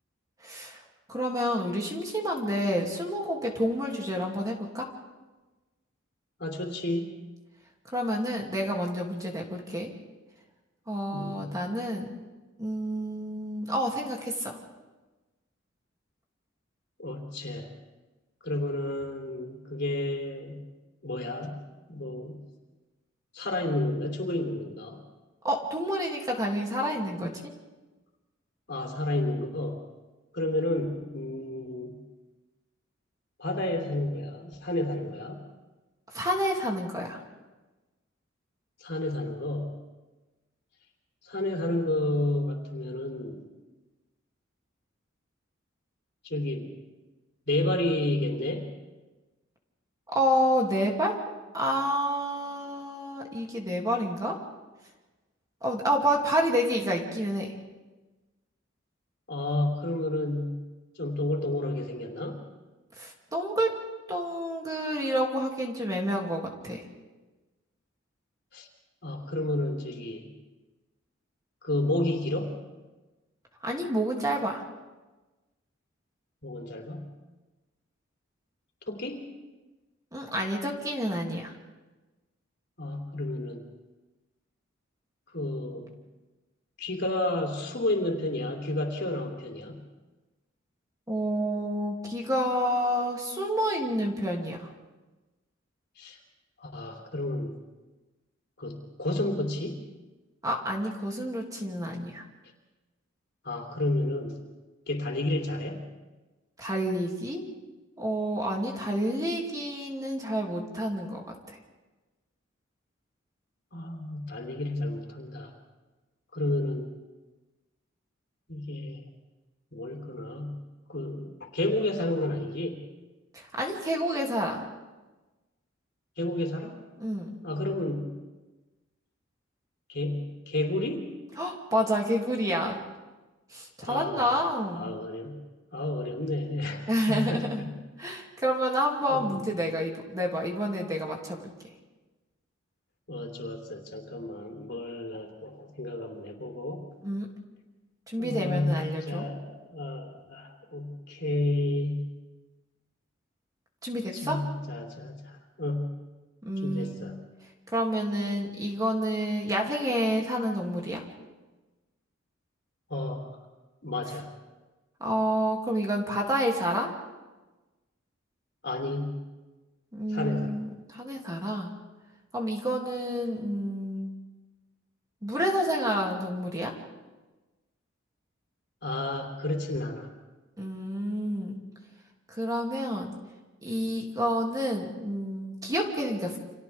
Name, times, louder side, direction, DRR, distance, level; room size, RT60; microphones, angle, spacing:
voice 1, 0.4-0.8 1.1-4.9 7.9-9.9 10.9-12.1 12.6-14.6 25.4-27.5 36.1-37.2 50.1-51.2 51.5-54.4 55.6-57.5 63.0-63.8 64.1-66.8 73.6-74.6 80.1-81.6 91.1-94.7 100.4-102.2 106.6-107.5 108.0-111.6 123.3-124.7 127.0-127.4 131.4-132.8 133.5-134.9 136.9-137.6 138.0-141.5 147.0-147.3 148.1-149.3 153.8-154.4 156.4-157.1 157.7-161.0 165.0-166.9 169.9-171.7 172.3-174.1 175.2-176.7 180.6-181.6 182.3-183.1 183.6-186.4, equal, 20° right, 0 dB, 2.8 m, -29 dB
voice 2, 6.4-7.1 11.1-11.5 17.0-17.7 18.4-20.6 21.0-21.6 21.9-22.4 23.3-25.0 28.7-29.8 30.3-32.0 33.4-35.4 38.8-39.7 41.2-43.5 46.2-46.7 47.5-48.7 59.3-60.6 61.0-62.4 68.5-68.7 69.0-70.3 71.6-72.6 76.4-77.1 78.9-79.3 82.8-83.6 85.3-86.0 86.8-89.8 96.0-96.2 96.6-97.6 98.6-99.8 103.4-104.4 104.9-105.9 113.7-115.5 116.3-116.9 118.5-119.0 119.7-120.6 120.9-122.8 126.2-126.8 127.4-128.1 129.9-131.1 133.8-135.4 135.7-137.7 138.0-138.2 139.1-139.4 143.1-146.8 148.2-152.1 154.1-155.9 156.6-157.2 162.9-163.4 163.8-164.3 168.6-169.2 170.1-170.5 178.8-180.1, left 1 dB, 60° left, 2 dB, 3.6 m, -31 dB
30.0 x 27.0 x 3.6 m, 1.2 s
head